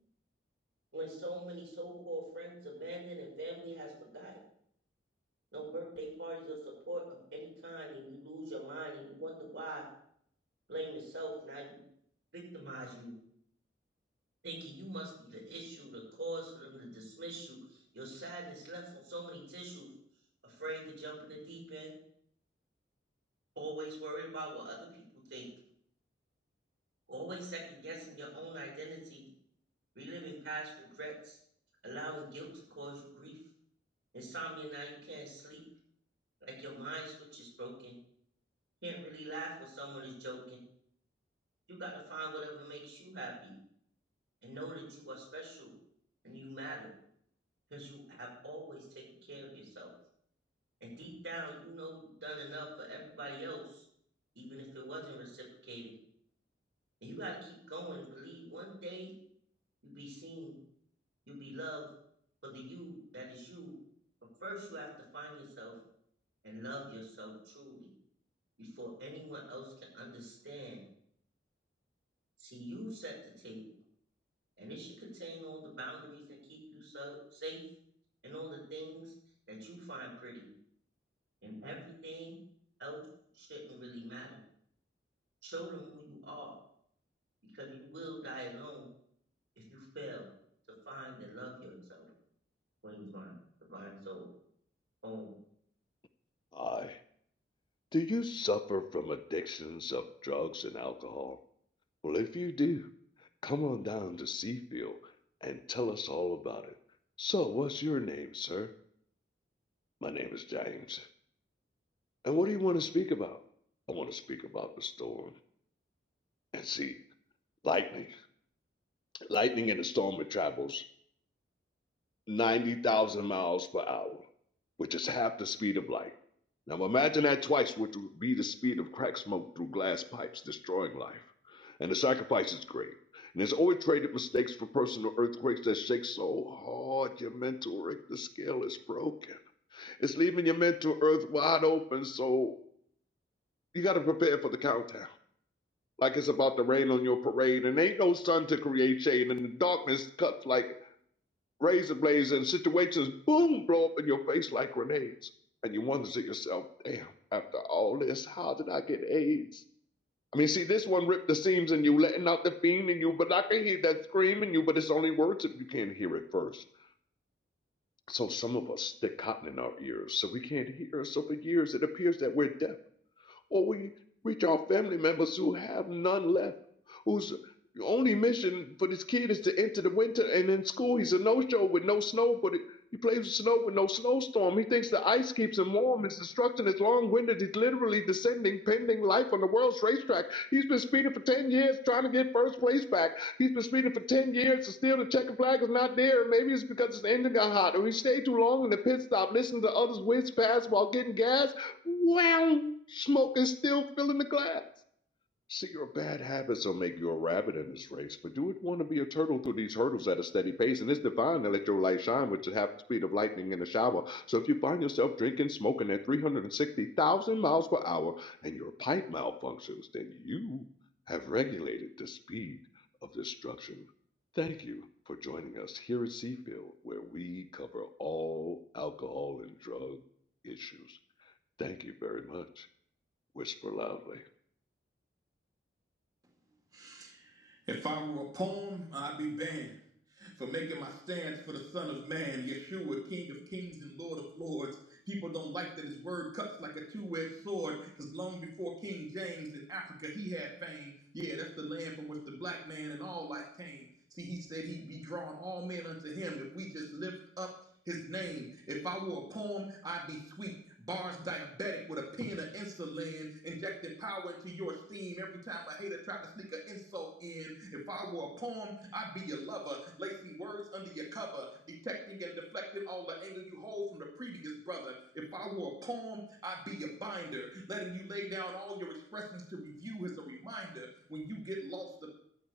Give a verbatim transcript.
when so many so-called friends abandoned and family has forgotten. No birthday parties or support of any kind, and you lose your mind and you wonder why. Blame yourself. Now you victimize you, thinking you must be the issue, the cause for them to dismiss you. Your sadness left on so many tissues. Afraid to jump in the deep end. Always worried about what other people think. Always second guessing your own identity. Reliving past regrets. Allowing guilt to cause you grief. Insomnia, now you can't sleep. Like your mind switch is broken. Can't really laugh when someone is joking. You gotta find whatever makes you happy. And know that you are special and you matter. Because you have always taken care of yourself. And deep down, you know you've done enough for everybody else, even if it wasn't reciprocated. And you gotta keep going and believe one day you'll be seen, you'll be loved for the you that is you. But first you have to find yourself and love yourself truly before anyone else can understand. See, you set the table, and it should contain all the boundaries that keep you so safe and all the things that you find pretty. And everything else shouldn't really matter. Show them who you are, because you will die alone if you fail to find and love yourself. Queen's Mind, Divine Soul, home. Hi. Do you suffer from addictions of drugs and alcohol? Well, if you do, come on down to Seafield and tell us all about it. So, what's your name, sir? My name is James. And what do you want to speak about? I want to speak about the storm. And see, lightning. Lightning in the storm, it travels ninety thousand miles per hour, which is half the speed of light. Now imagine that twice, which would be the speed of crack smoke through glass pipes, destroying life. And the sacrifice is great. And it's always traded mistakes for personal earthquakes that shake so hard your mental Richter scale is broken. It's leaving your mental earth wide open, so you got to prepare for the countdown. Like it's about to rain on your parade, and ain't no sun to create shade, and the darkness cuts like razor blades, and situations, boom, blow up in your face like grenades. And you wonder to yourself, damn, after all this, how did I get AIDS? I mean, see, this one ripped the seams in you, letting out the fiend in you, but I can hear that scream in you, but it's only words if you can't hear it first. So some of us stick cotton in our ears, so we can't hear. So for years, it appears that we're deaf. Or we reach our family members who have none left, whose only mission for this kid is to enter the winter, and in school, he's a no-show with no snow, but it, he plays with snow with no snowstorm. He thinks the ice keeps him warm. His destruction is long-winded. He's literally descending, pending life on the world's racetrack. He's been speeding for ten years trying to get first place back. He's been speeding for ten years to steal the checkered flag is not there. Maybe it's because his engine got hot, or he stayed too long in the pit stop listening to others whiz past while getting gas. Wow, smoke is still filling the glass. See, your bad habits will make you a rabbit in this race, but you would want to be a turtle through these hurdles at a steady pace, and it's divine to let your light shine with half the speed of lightning in a shower. So if you find yourself drinking, smoking at three hundred sixty thousand miles per hour, and your pipe malfunctions, then you have regulated the speed of destruction. Thank you for joining us here at Seafield, where we cover all alcohol and drug issues. Thank you very much. Whisper loudly. If I were a poem, I'd be banned for making my stance for the Son of Man, Yeshua, King of Kings and Lord of Lords. People don't like that his word cuts like a two-edged sword, because long before King James in Africa, he had fame. Yeah, that's the land from which the black man and all life came. See, he said he'd be drawing all men unto him if we just lift up his name. If I were a poem, I'd be sweet. Bars diabetic with a pen of insulin, injecting power into your steam every time a hater tried to sneak an insult in. If I were a poem, I'd be your lover, lacing words under your cover, detecting and deflecting all the anger you hold from the previous brother. If I were a poem, I'd be your binder, letting you lay down all your expressions to review as a reminder when you get lost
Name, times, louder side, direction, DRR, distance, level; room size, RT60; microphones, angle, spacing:
voice 1, 0.9-4.4 5.5-9.8 10.7-11.8 12.3-13.1 14.4-19.9 20.4-21.9 23.6-25.5 27.1-29.3 29.9-31.4 31.8-33.4 34.1-35.6 36.4-38.0 38.8-40.6 41.7-43.6 44.4-45.7 46.2-46.9 47.7-49.9 50.8-53.8 54.3-55.9 57.0-59.1 59.8-60.5 61.3-61.8 62.4-63.7 64.4-65.8 66.4-67.8 68.6-70.8 72.4-73.6 74.6-77.6 78.2-79.1 79.5-80.4 81.4-82.4 82.8-83.1 83.3-84.4 85.4-86.5 87.5-88.9 89.6-90.3 90.9-92.0 92.8-93.3 93.7-94.3 95.0-95.3, right 1 dB, 90° right, -2 dB, 6.2 m, -44 dB
voice 2, 96.5-97.0 97.9-101.4 102.0-102.9 103.4-105.0 105.4-106.8 107.2-108.7 110.0-111.1 112.2-113.4 113.9-115.3 116.5-117.0 117.6-118.2 119.2-120.8 122.3-124.2 124.8-126.1 126.7-139.4 139.7-142.6 143.7-145.1 146.0-150.8 151.6-155.3 155.6-159.6 160.3-166.6 168.1-172.8 173.3-173.9 174.2-176.5 176.9-182.6 182.9-204.6 205.5-220.6 221.1-222.6 223.0-223.9 224.4-230.0 230.4-231.0 231.6-232.7 233.4-234.2, left 2 dB, 25° left, 12 dB, 0.5 m, -30 dB
voice 3, 236.7-239.8 240.1-257.5 257.9-282.1, right 1 dB, 20° right, 0 dB, 2.0 m, -41 dB
13.5 x 5.7 x 8.3 m, 0.66 s
head